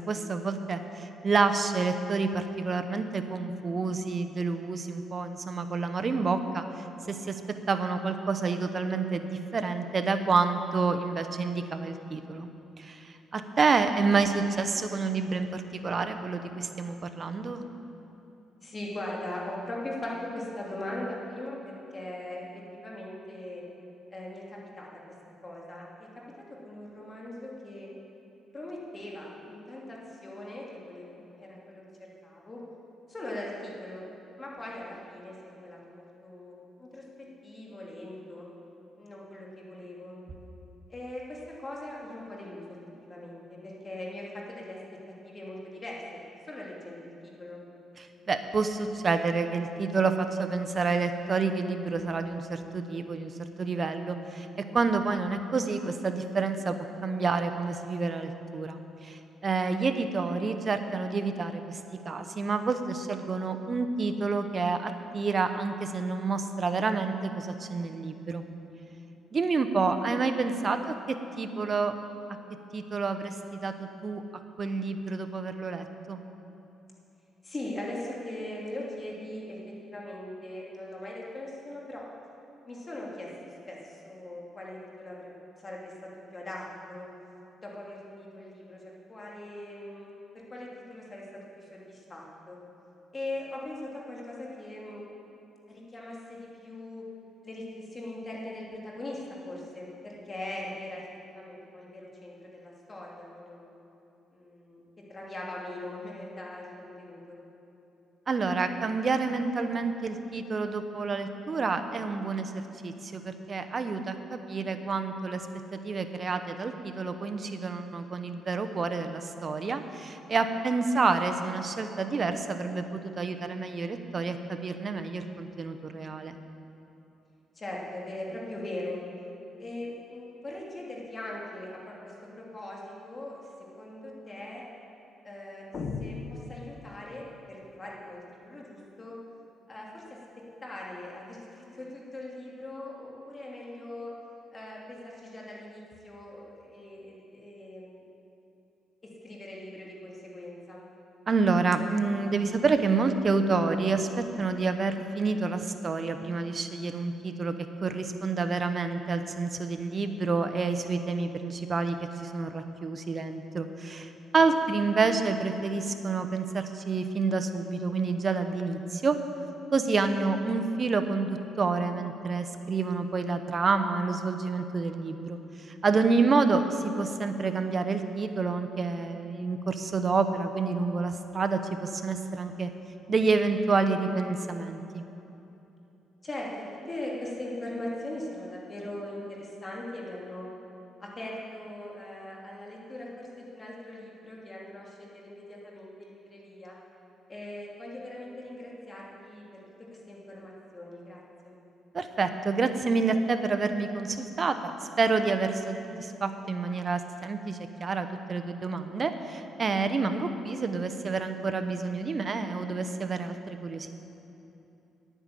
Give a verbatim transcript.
Questo a volte lascia i lettori particolarmente confusi, delusi un po', insomma, con l'amaro in bocca, se si aspettavano qualcosa di totalmente differente da quanto invece indicava il titolo. A te è mai successo con un libro in particolare, quello di cui stiamo parlando? Sì, guarda, ho proprio fatto questa domanda prima perché effettivamente, ehm, mi è capitata questa cosa. Mi è capitato con un romanzo che prometteva, mhmm, tanta azione che volevo, era quello che cercavo, solo dal titolo, ma poi alla fine si è rivelato molto introspettivo, lento, non quello che volevo. E questa cosa mi ha un po' deluso effettivamente, perché mi ero fatta delle aspettative molto diverse, solo leggendo il titolo. Beh, può succedere che il titolo faccia pensare ai lettori che il libro sarà di un certo tipo, di un certo livello, e quando poi non è così, questa differenza può cambiare come si vive la lettura. Eh, gli editori cercano di evitare questi casi, ma a volte scelgono un titolo che attira anche se non mostra veramente cosa c'è nel libro. Dimmi un po', hai mai pensato a che titolo, a che titolo avresti dato tu a quel libro dopo averlo letto? Sì, adesso che me lo chiedi effettivamente non l'ho mai detto a nessuno, però mi sono chiesto spesso quale titolo avreb sarebbe stato più adatto dopo aver finito il libro, cioè quale mhmm, per quale titolo sarei stato più soddisfatto. E ho pensato a qualcosa che, mhmm, richiamasse di più le riflessioni interne del protagonista forse, perché era effettivamente poi il vero centro della storia, meno mhmm, che traviava meno dal contenuto. Allora, cambiare mentalmente il titolo dopo la lettura è un buon esercizio perché aiuta a capire quanto le aspettative create dal titolo coincidono con il vero cuore della storia e a pensare se una scelta diversa avrebbe potuto aiutare meglio i lettori a capirne meglio il contenuto reale. Certo, ed è proprio vero. E, mhmm, vorrei chiederti anche a pro questo proposito, secondo te, ehm, se possa aiutare, per trovare poi il titolo giusto, ehm, forse aspettare aver scritto tutto il libro, oppure è meglio, ehm, pensarci già dall'inizio e ed ehm, e scrivere il libro di conseguenza? Allora, mhmm, devi sapere che molti autori aspettano di aver finito la storia prima di scegliere un titolo che corrisponda veramente al senso del libro e ai suoi temi principali che ci sono racchiusi dentro. Altri invece preferiscono pensarci fin da subito, quindi già dall'inizio, così hanno un filo conduttore mentre scrivono poi la trama e lo svolgimento del libro. Ad ogni modo si può sempre cambiare il titolo anche in corso d'opera, quindi lungo la strada ci possono essere anche degli eventuali ripensamenti. Certo, tutte queste informazioni sono davvero interessanti e mi hanno aperto, ehm, alla lettura forse di un altro libro che andrò a scegliere immediatamente in libreria. E voglio veramente ringraziarti per tutte queste informazioni. Grazie. Perfetto, grazie mille a te per avermi consultata. Spero di aver soddisfatto in maniera semplice e chiara tutte le tue domande e rimango qui se dovessi avere ancora bisogno di me o dovessi avere altre curiosità.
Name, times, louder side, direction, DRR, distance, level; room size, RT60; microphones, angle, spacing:
voice 1, 0.0-6.6 7.1-7.3 7.7-12.5 12.8-17.6 48.0-53.3 53.6-61.8 62.0-68.4 69.3-71.9 72.7-74.2 74.6-76.2 108.3-112.5 112.8-115.5 115.7-126.4 151.3-157.5 157.8-162.0 162.2-169.2 169.7-182.7 183.1-185.0 201.9-204.7 205.0-213.9, right 4 dB, 40° right, 8 dB, 0.9 m, -28 dB
voice 2, 18.6-21.6 21.9-22.4 22.7-23.6 24.1-24.9 25.4-26.1 26.5-27.9 28.5-32.6 33.1-34.0 34.4-38.5 39.0-40.2 40.9-42.8 43.0-44.8 45.2-46.0 46.5-47.6 60.3-60.6 70.6-71.0 77.4-82.0 82.6-83.3 83.7-85.3 85.6-87.1 87.6-88.8 89.1-91.3 91.6-92.6 93.1-95.0 95.7-97.0 97.4-101.0 101.3-103.7 104.3-104.8 105.1-107.4 127.5-129.0 129.6-133.4 133.7-134.6 135.2-135.7 136.0-139.2 139.7-140.2 140.6-144.1 144.5-148.0 149.2-150.8 163.9-164.0 164.5-164.7 186.2-190.5 191.0-196.7 197.3-199.6 199.9-201.5, left 1 dB, 30° left, -3 dB, 2.7 m, -40 dB
sound 1, 135.7-137.3, left 4 dB, 60° left, 0.8 m, -37 dB
9.9 x 9.1 x 7.6 m, 2.9 s
cardioid pair, 90°, 0 cm